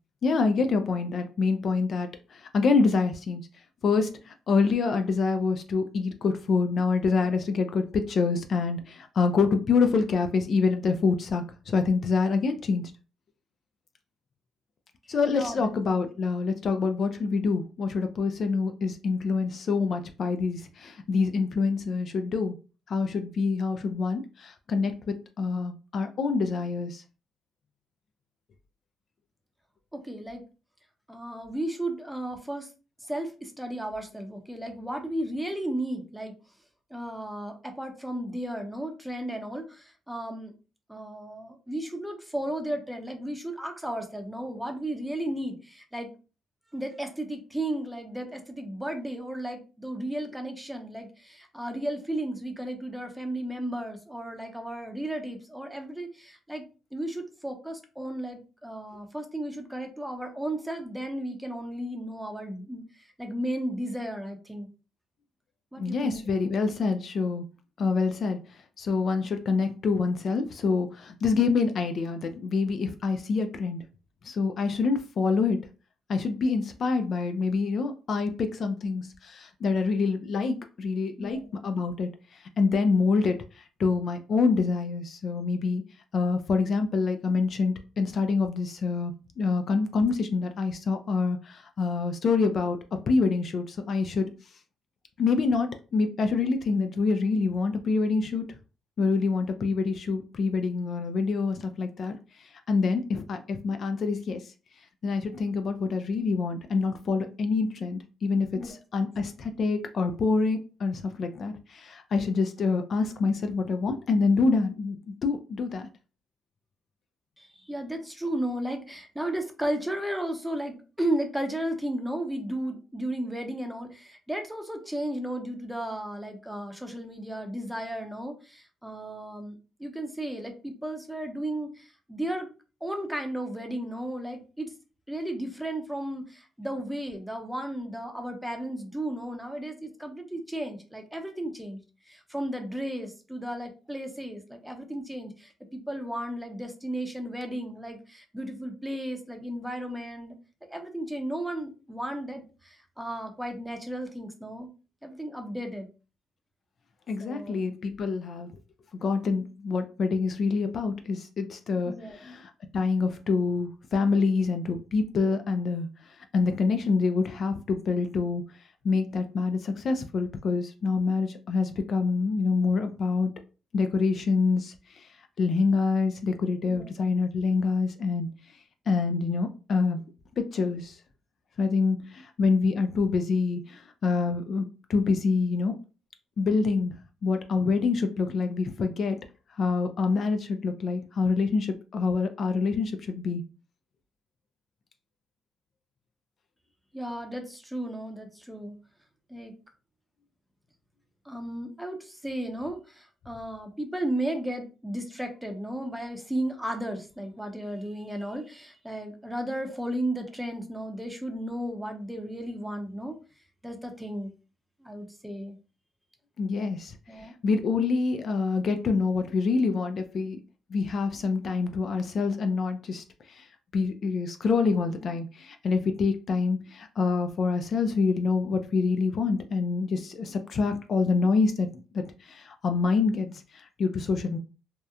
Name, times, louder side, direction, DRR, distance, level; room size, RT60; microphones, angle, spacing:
voice 1, 0.2-3.4 3.8-12.9 15.1-22.6 22.9-27.0 65.8-67.4 67.8-68.4 68.8-73.8 74.2-75.6 76.1-82.1 82.6-85.8 86.1-94.3 95.2-98.5 99.0-104.4 105.0-115.9 157.1-158.5 159.0-165.9 166.3-168.4 168.8-173.3 173.7-175.1 175.4-178.3 178.9-180.0 180.4-181.0 181.6-185.8 186.4-186.9 187.2-189.2 189.6-193.4 216.4-220.4 220.7-223.5 223.7-234.4, left 4 dB, 55° left, 7 dB, 0.3 m, -26 dB
voice 2, 15.0-15.7 29.9-30.4 31.1-32.7 33.0-36.3 36.9-40.5 40.9-46.1 46.7-56.7 56.9-64.7 65.7-66.2 81.2-81.5 108.5-108.8 117.4-132.5 132.8-134.7 135.1-150.4 150.7-154.7 155.0-155.9 157.2-157.6 161.7-162.2 176.7-176.9 196.9-198.7 199.3-199.5 201.2-213.2 213.6-214.3 214.8-215.6 217.1-217.3, right 1 dB, 5° right, 4 dB, 0.6 m, -34 dB
2.8 x 2.1 x 2.3 m, 0.34 s
cardioid pair, 90°, 0 cm